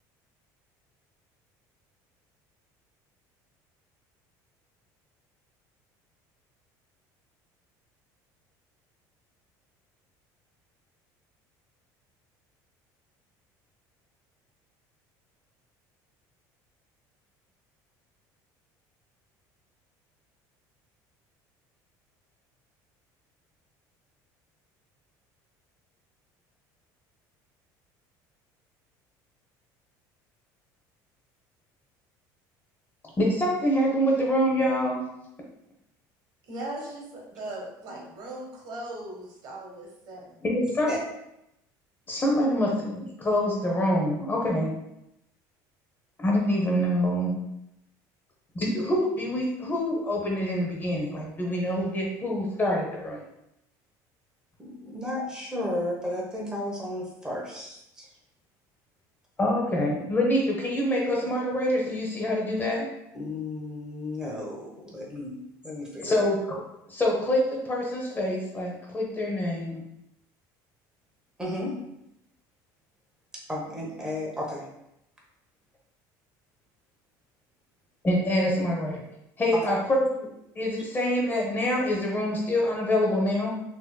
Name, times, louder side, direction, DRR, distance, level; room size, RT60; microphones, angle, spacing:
voice 1, 33.2-35.0 40.4-40.9 42.1-44.7 46.2-47.4 48.5-53.2 59.4-62.9 66.0-66.6 66.9-69.8 78.0-79.0 79.4-80.3 80.6-83.6, left 1 dB, 20° left, -2 dB, 0.8 m, -26 dB
voice 2, 36.5-40.4, right 1 dB, 55° right, -1 dB, 1.3 m, -39 dB
voice 3, 40.5-41.0 54.6-58.1 63.1-65.4 65.6-66.2 71.4-71.7 73.5-74.6 79.5-79.7, left 1 dB, 10° right, -3 dB, 1.0 m, -33 dB
4.2 x 2.9 x 2.2 m, 0.83 s
cardioid pair, 115°, 9 cm